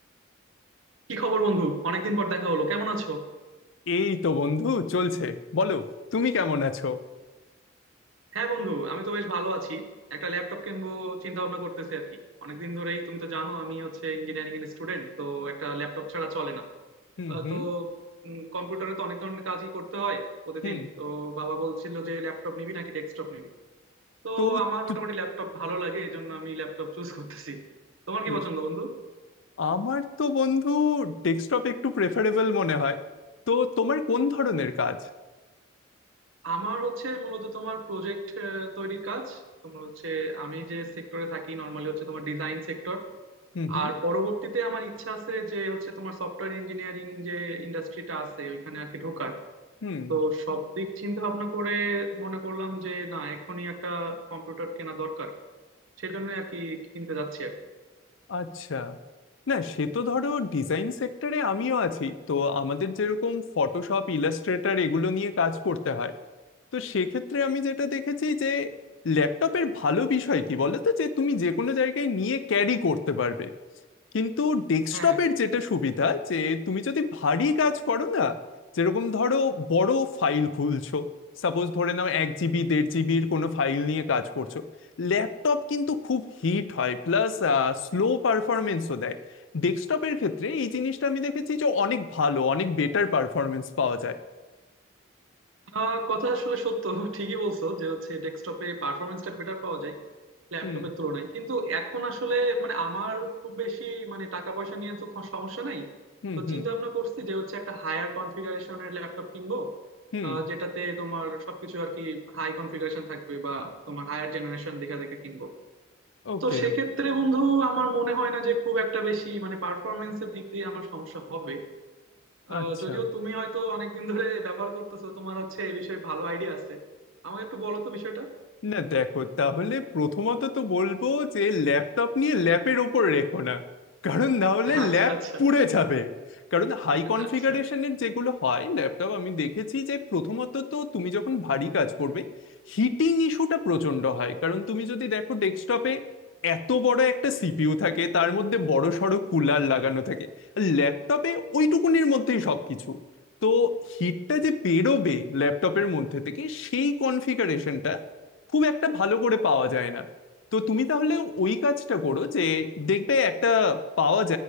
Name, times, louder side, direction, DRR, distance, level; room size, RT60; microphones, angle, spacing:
voice 1, 1.1-3.2 8.3-9.8 10.1-16.6 17.3-17.9 18.2-23.5 24.2-27.6 28.1-28.9 36.4-43.0 43.7-49.3 50.1-55.3 56.0-57.5 74.9-75.2 95.7-100.0 100.5-105.8 106.4-109.7 110.2-115.5 116.4-121.6 122.5-126.8 127.2-128.3 134.7-135.4 137.2-137.6, right 2 dB, 85° right, 6 dB, 1.0 m, -31 dB
voice 2, 3.9-7.0 17.2-17.7 20.6-20.9 24.4-24.6 28.3-28.4 29.6-33.0 33.5-35.0 43.5-43.9 49.8-50.1 58.3-59.0 59.5-66.1 66.7-68.7 69.0-73.5 74.1-78.4 78.8-81.1 81.4-84.7 85.0-89.2 89.5-94.2 100.6-100.8 106.2-106.6 110.1-110.4 116.3-116.7 122.5-123.0 128.6-133.6 134.0-136.1 136.5-142.3 142.7-146.0 146.4-150.3 150.6-153.0 153.4-158.0 158.5-160.1 160.5-164.4, left 4 dB, 75° left, 12 dB, 0.5 m, -25 dB
16.0 x 5.6 x 3.3 m, 1.2 s
head